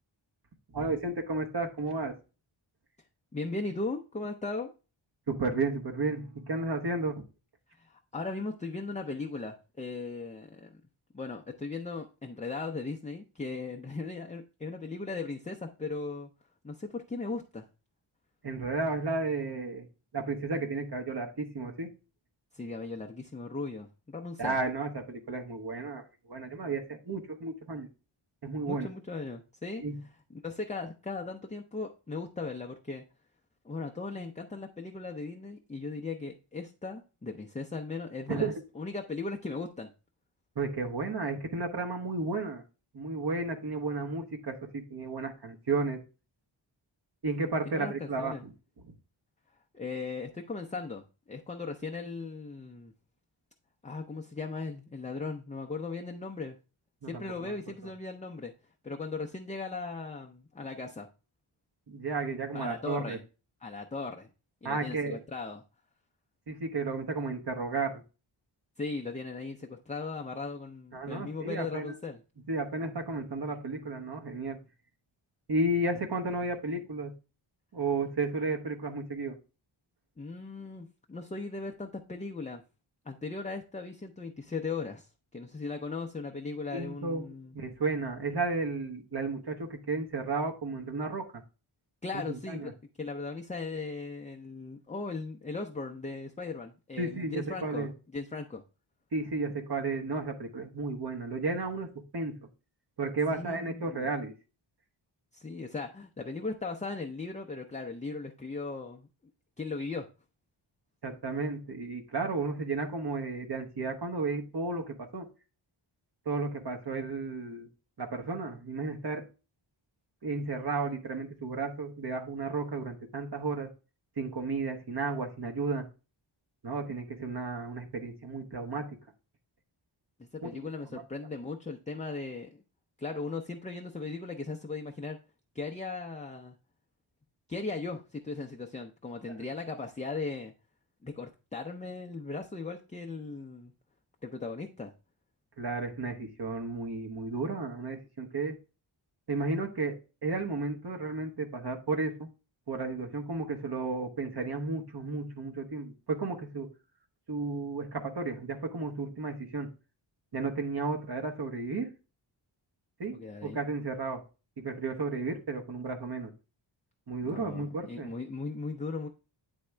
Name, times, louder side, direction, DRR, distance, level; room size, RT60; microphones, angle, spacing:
voice 1, 0.7-2.1 5.3-7.2 18.4-19.9 20.1-21.9 24.4-27.9 28.4-28.9 29.8-30.0 38.3-38.5 40.5-42.6 42.9-46.0 47.2-48.3 48.8-48.9 57.0-57.5 61.9-63.2 64.6-65.2 66.5-68.0 70.9-72.0 72.5-74.6 75.5-77.1 77.7-79.4 86.7-87.3 87.5-91.4 92.2-92.7 97.0-97.9 99.1-102.4 103.0-104.3 111.0-115.3 116.2-117.7 118.0-119.3 120.2-123.7 124.2-125.9 126.6-129.0 130.4-130.5 130.9-131.0 139.3-139.4 145.6-148.6 149.3-152.3 152.7-156.7 157.3-159.7 160.3-161.9 163.0-164.2 164.6-166.3 167.1-168.1, right 3 dB, 50° right, 3 dB, 1.1 m, -33 dB
voice 2, 3.3-4.7 7.8-10.8 11.1-16.3 16.6-17.7 22.5-24.6 28.7-29.8 30.3-33.0 33.6-39.9 47.7-48.4 49.7-52.9 53.8-56.6 57.0-58.5 58.8-61.1 62.5-63.2 63.6-64.3 64.6-65.6 68.8-72.2 80.2-82.6 83.1-85.1 85.3-87.5 92.0-92.7 93.0-98.6 103.3-104.1 105.3-109.1 109.6-110.1 130.2-132.6 133.0-135.2 135.5-136.6 137.5-140.5 141.0-143.7 144.2-144.9 163.1-163.6 167.2-169.1, left 3 dB, 15° left, 1 dB, 0.5 m, -38 dB
9.5 x 3.5 x 3.2 m, 0.33 s
wide cardioid pair, 105°, 49 cm